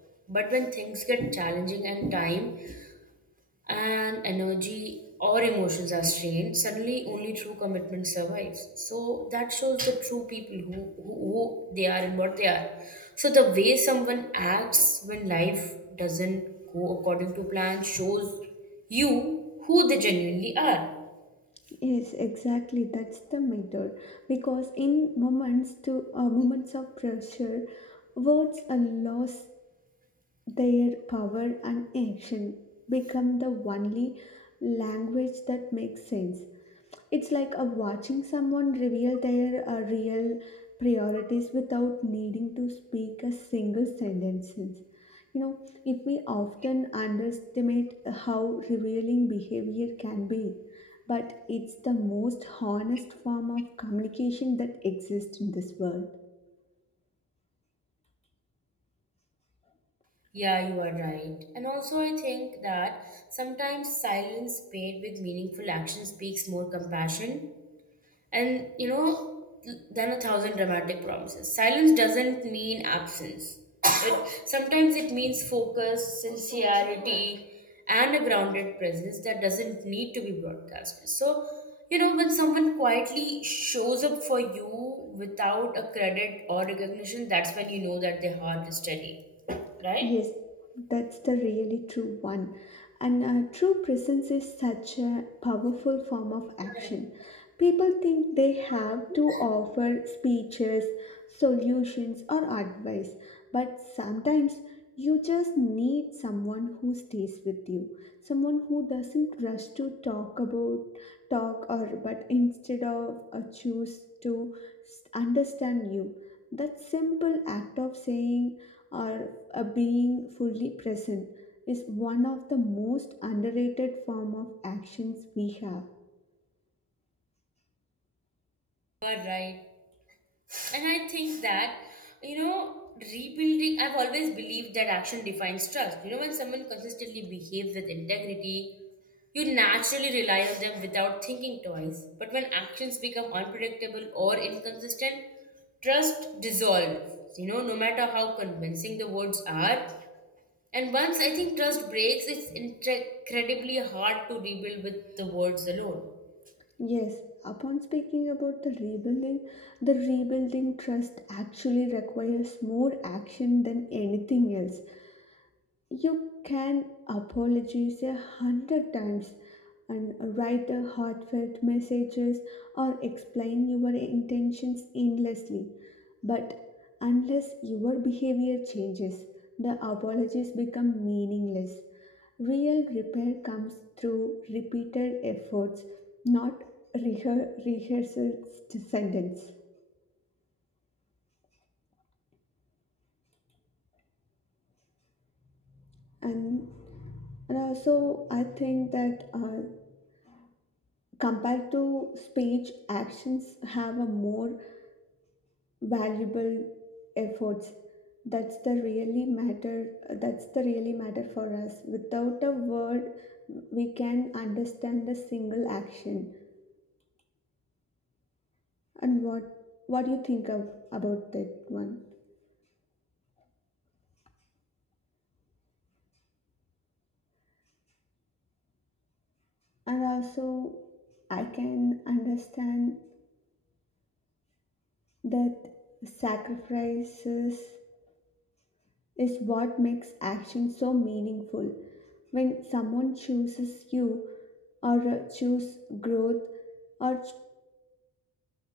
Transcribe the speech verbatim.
But when things get challenging and time and energy or emotions are strained, suddenly only true commitment survives. So that shows the true people who, who, who they are and what they are. So the way someone acts when life doesn't go according to plan shows you who they genuinely are. Yes, exactly. That's the method. Because in moments to uh, moments of pressure, words are lost their power and action become the only language that makes sense. It's like a watching someone reveal their uh, real priorities without needing to speak a single sentence. You know, if we often underestimate how revealing behavior can be, but it's the most honest form of communication that exists in this world. Yeah, you are right. And also, I think that sometimes silence paired with meaningful action speaks more compassion and, you know, than a thousand dramatic promises. Silence doesn't mean absence. It, sometimes it means focus, sincerity, and a grounded presence that doesn't need to be broadcasted. So, you know, when someone quietly shows up for you without a credit or recognition, that's when you know that their heart is steady, right? Yes, that's the really true one. And uh, true presence is such a powerful form of action. People think they have to offer speeches, solutions, or advice, but sometimes you just need someone who stays with you, someone who doesn't rush to talk about talk or but instead of uh, choose to s- understand you. That simple act of saying or uh, being fully present is one of the most underrated form of actions we have. You are right. And I think that, you know, rebuilding, I've always believed that action defines trust. You know, when someone consistently behaves with integrity, you naturally rely on them without thinking twice. But when actions become unpredictable or inconsistent, trust dissolves. You know, no matter how convincing the words are. And once I think trust breaks, it's incredibly hard to rebuild with the words alone. Yes, upon speaking about the rebuilding, the rebuilding trust actually requires more action than anything else. You can apologize a hundred times and write a heartfelt messages or explain your intentions endlessly. But unless your behavior changes, the apologies become meaningless. Real repair comes through repeated efforts, not rehe- rehearsal sentence. And, and also, I think that uh, compared to speech, actions have a more valuable efforts. That's the really matter. That's the really matter for us. Without a word, we can understand a single action. And what what do you think of about that one? And also, I can understand that sacrifices is what makes action so meaningful. When someone chooses you or uh, choose growth or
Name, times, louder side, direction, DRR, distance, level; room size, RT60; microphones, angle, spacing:
voice 1, 0.3-2.9 3.7-4.9 5.2-16.4 16.7-18.3 18.9-19.3 19.6-20.9 60.3-62.9 63.3-67.4 68.3-69.2 69.6-73.5 73.8-77.4 77.9-81.4 81.9-89.1 89.5-90.1 96.6-96.9 99.3-99.4 129.0-129.6 130.5-138.6 139.3-141.9 142.2-145.2 145.8-147.0 147.3-149.9 150.7-156.0, equal, 20° right, 4 dB, 1.1 m, -28 dB
voice 2, 21.8-29.4 30.5-32.5 32.9-36.4 36.9-44.7 45.0-45.6 45.9-56.1 90.0-90.3 90.8-116.1 116.5-121.3 121.7-125.8 156.8-165.4 165.9-169.6 169.9-175.9 176.2-176.5 177.0-179.2 179.6-182.1 182.4-185.7 186.2-186.5 186.9-188.4 188.7-189.5 196.2-199.7 200.3-200.4 201.2-204.8 205.8-206.7 207.2-207.7 208.2-216.3 219.0-219.5 219.9-222.0 229.9-230.8 231.3-233.0 235.2-235.6 236.0-237.7 239.2-241.7 242.3-244.2 244.8-246.4 247.0-247.3, left 2 dB, 15° left, 4 dB, 0.4 m, -30 dB
12.0 x 6.5 x 6.9 m, 1.2 s
wide cardioid pair, 175°, 39 cm